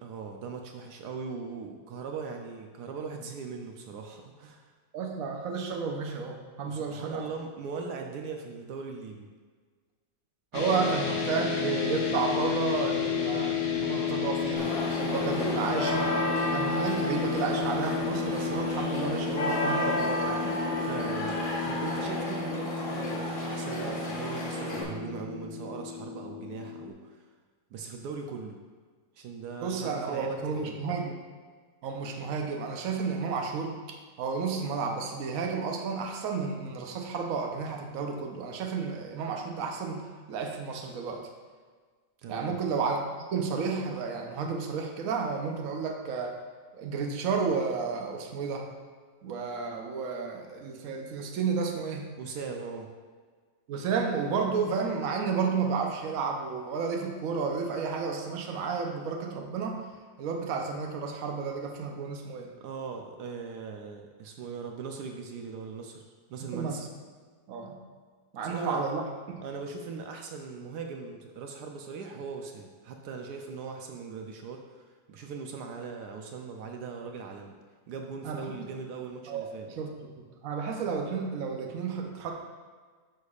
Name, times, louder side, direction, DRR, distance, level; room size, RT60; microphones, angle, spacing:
voice 1, 0.0-4.7 6.6-9.3 20.8-27.2 27.7-28.6 29.1-30.9 42.2-42.6 52.2-52.9 62.6-66.8 68.4-68.8 69.4-77.6 77.9-79.7, right 5 dB, 80° right, 3 dB, 1.2 m, -40 dB
voice 2, 4.9-7.2 10.5-14.7 15.1-16.2 16.5-20.6 29.6-31.1 31.8-33.7 34.2-41.2 42.3-43.0 43.3-46.3 46.7-48.7 49.2-52.0 53.7-59.8 60.2-62.5 66.5-66.8 67.5-67.8 68.3-69.4 78.2-78.7 79.3-79.9 80.2-82.4, right 5 dB, 60° right, 2 dB, 1.1 m, -32 dB
sound 1, 10.5-26.9, left 6 dB, 75° left, 1.5 m, -32 dB
sound 2, 14.6-24.8, left 1 dB, 55° left, 1.6 m, -32 dB
9.4 x 6.5 x 2.4 m, 1.5 s
omnidirectional pair, 1.7 m